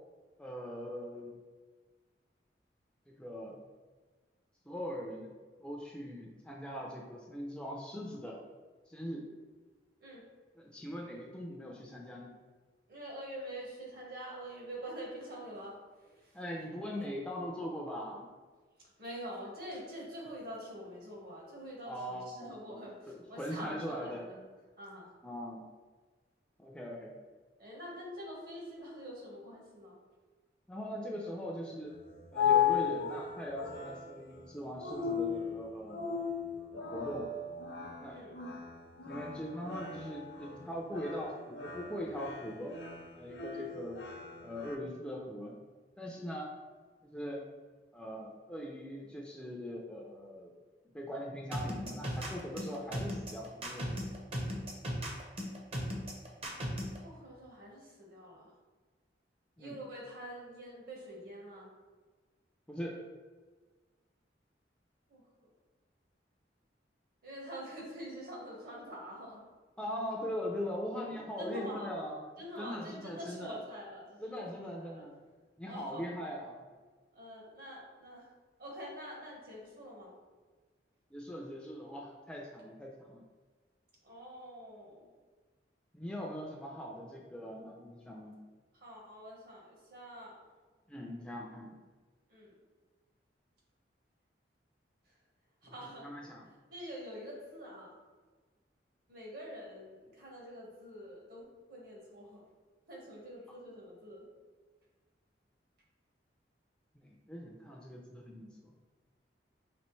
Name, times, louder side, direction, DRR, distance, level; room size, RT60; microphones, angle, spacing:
voice 1, 0.4-1.4 3.1-3.6 4.7-5.3 5.6-8.4 8.9-9.3 10.6-12.3 16.3-18.3 21.9-24.2 25.2-25.7 26.6-27.1 30.7-31.9 32.3-36.0 36.7-37.3 38.0-38.2 39.1-42.7 43.1-44.0 44.4-45.6 46.0-46.5 47.0-47.5 47.9-50.5 50.9-54.0 59.6-59.8 62.7-63.0 69.8-72.2 72.6-73.6 74.2-75.1 75.6-76.7 81.1-83.2 85.9-88.4 90.9-91.8 96.0-96.5 107.0-108.8, equal, 5° left, -1 dB, 0.4 m, -41 dB
voice 2, 12.9-15.8 16.1-16.4 18.8-24.5 24.8-25.1 27.6-30.0 38.1-38.4 43.5-43.7 56.7-58.5 59.6-61.7 65.1-65.2 67.2-69.4 71.4-71.9 72.4-75.0 75.7-76.0 77.1-78.3 78.6-80.1 84.0-85.1 88.7-90.3 92.3-92.6 95.6-96.1 96.7-98.0 99.1-101.4 101.7-102.4 102.9-104.2, equal, 55° right, -2 dB, 1.1 m, -46 dB
sound 1, 31.9-44.8, left 7 dB, 65° left, 0.5 m, -36 dB
sound 2, 51.5-57.0, equal, 35° right, 0.6 m, -37 dB
4.3 x 2.9 x 3.0 m, 1.4 s
head